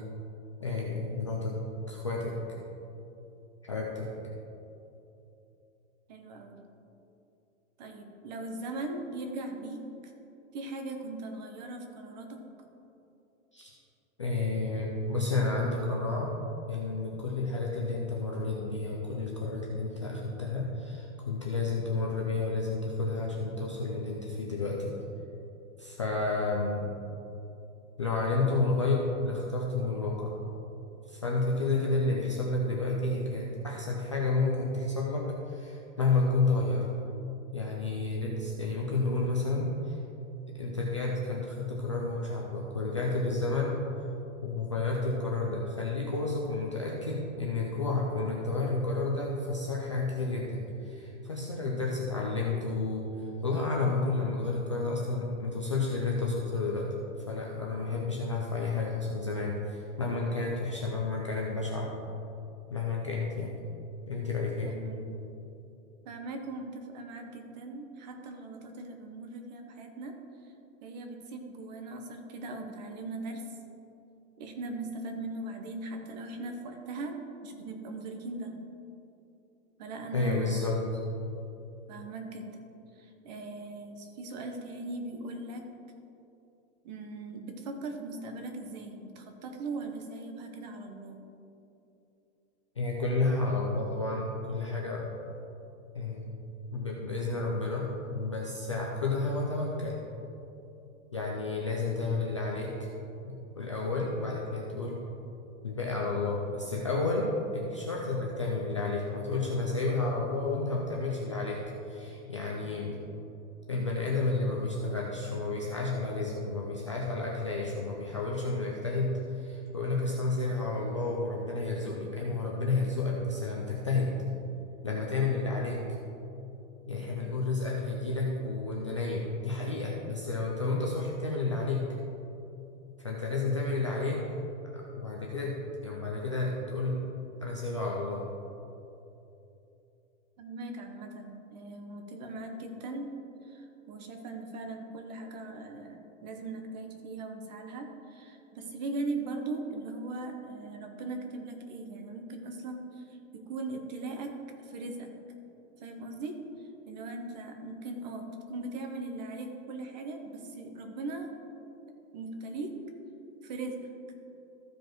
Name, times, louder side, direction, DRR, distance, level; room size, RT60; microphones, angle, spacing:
voice 1, 0.6-1.6 1.9-2.4 3.6-4.1 13.5-13.8 14.2-16.4 16.7-24.9 25.8-26.9 28.0-30.3 31.1-36.9 37.5-40.0 40.5-43.8 44.4-53.1 53.4-56.9 57.3-61.9 62.7-63.6 64.1-64.8 80.1-80.8 92.8-95.1 95.9-96.3 96.7-100.0 101.1-102.9 103.2-105.0 105.6-113.0 113.7-124.2 124.8-125.8 126.9-131.8 133.0-134.2 134.7-135.6 135.8-137.0 137.4-138.3, left 3 dB, 25° left, -3 dB, 0.3 m, -31 dB
voice 2, 6.1-6.6 7.8-9.8 10.5-12.4 64.6-65.1 66.1-70.2 70.8-73.5 74.4-78.6 79.8-80.7 81.9-82.5 83.0-85.7 86.8-91.2 140.4-143.1 143.4-154.3 154.6-155.1 155.8-156.4 156.8-161.3 162.1-162.7 163.4-163.9, right 2 dB, 30° right, 4 dB, 0.8 m, -39 dB
14.0 x 5.0 x 4.5 m, 2.8 s
supercardioid pair, 175°, 40 cm